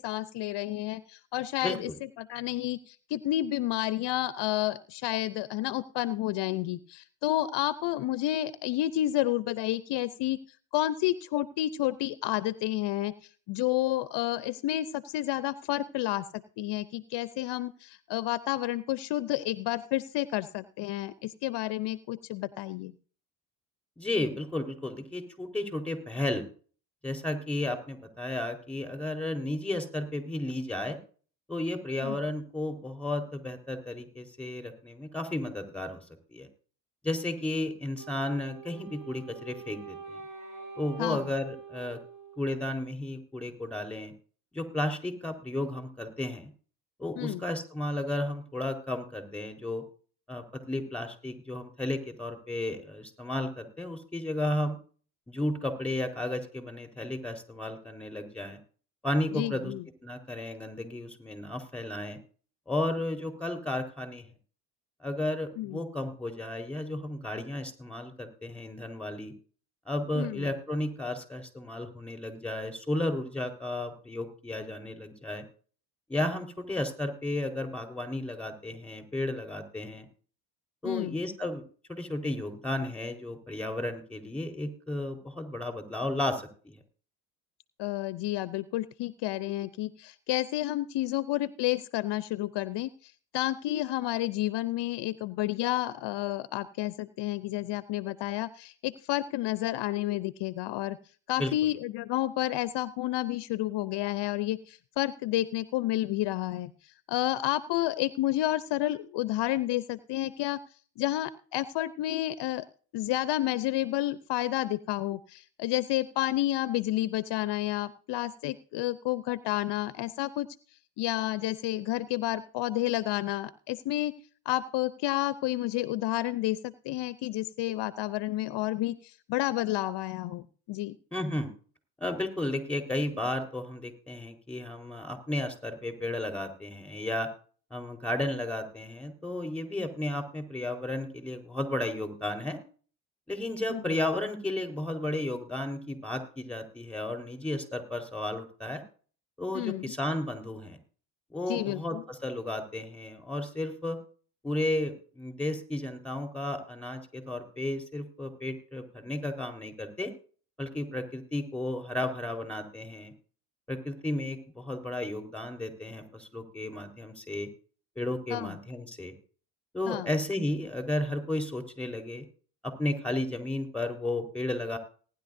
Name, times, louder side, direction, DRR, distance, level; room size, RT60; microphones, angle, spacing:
voice 1, 0.0-1.9 2.2-10.4 10.7-22.9 32.0-32.2 41.0-41.3 47.2-47.4 59.3-59.8 65.6-65.9 70.1-70.5 80.8-81.2 87.8-101.0 101.3-110.6 111.0-112.6 112.9-120.5 121.0-124.1 124.5-131.0 143.7-144.0 149.5-149.9 151.5-152.0 168.3-168.5 169.9-170.1, left 15 dB, 60° left, 16 dB, 0.7 m, -30 dB
voice 2, 1.6-1.9 24.0-26.4 27.0-31.0 31.5-36.0 36.3-36.5 37.0-40.2 40.8-42.0 42.4-44.1 44.5-46.5 47.0-49.8 50.3-54.8 55.3-58.6 59.0-59.7 60.0-62.2 62.7-64.2 65.0-69.3 69.9-75.4 76.1-80.1 80.8-81.6 81.9-86.7 101.4-101.5 131.1-131.5 132.0-137.3 137.7-142.6 143.3-148.8 149.4-150.8 151.3-154.0 154.4-160.1 160.6-163.1 163.7-167.5 168.0-169.1 169.7-172.2 172.6-174.8, left 1 dB, 5° left, 6 dB, 4.3 m, -33 dB
Wind instrument woodwind instrument, 38.0-43.0, right 5 dB, 40° right, 6.9 m, -45 dB
19.0 x 11.0 x 2.7 m, 0.41 s
supercardioid pair, 70°, 48 cm